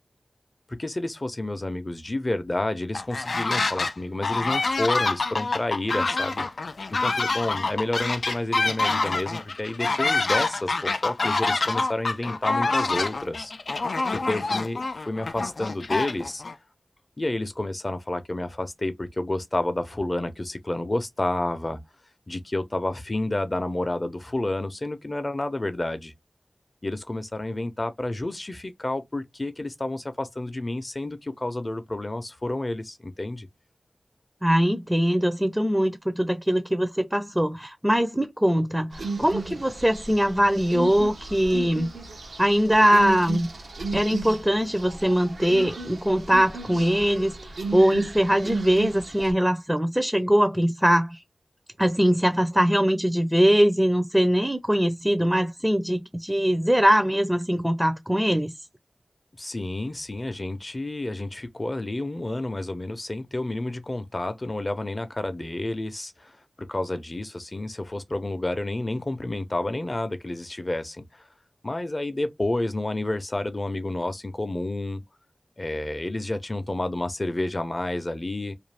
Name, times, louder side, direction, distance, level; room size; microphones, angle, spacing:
voice 1, 0.7-6.4 7.0-13.5 14.1-16.4 17.2-21.8 22.3-26.1 26.8-33.5 59.4-71.2 71.6-75.0 75.6-78.6, left 2 dB, 40° left, 0.6 m, -30 dB
sound 1, 2.9-3.9 4.2-16.5, left 3 dB, 75° left, 0.3 m, -26 dB
voice 2, 34.4-41.9 42.4-43.5 43.9-47.4 47.7-51.2 51.8-58.5, equal, 10° right, 0.5 m, -22 dB
sound 2, 38.9-49.3, right 3 dB, 85° right, 0.7 m, -35 dB
2.5 x 2.3 x 3.2 m
wide cardioid pair, 50°, 0 cm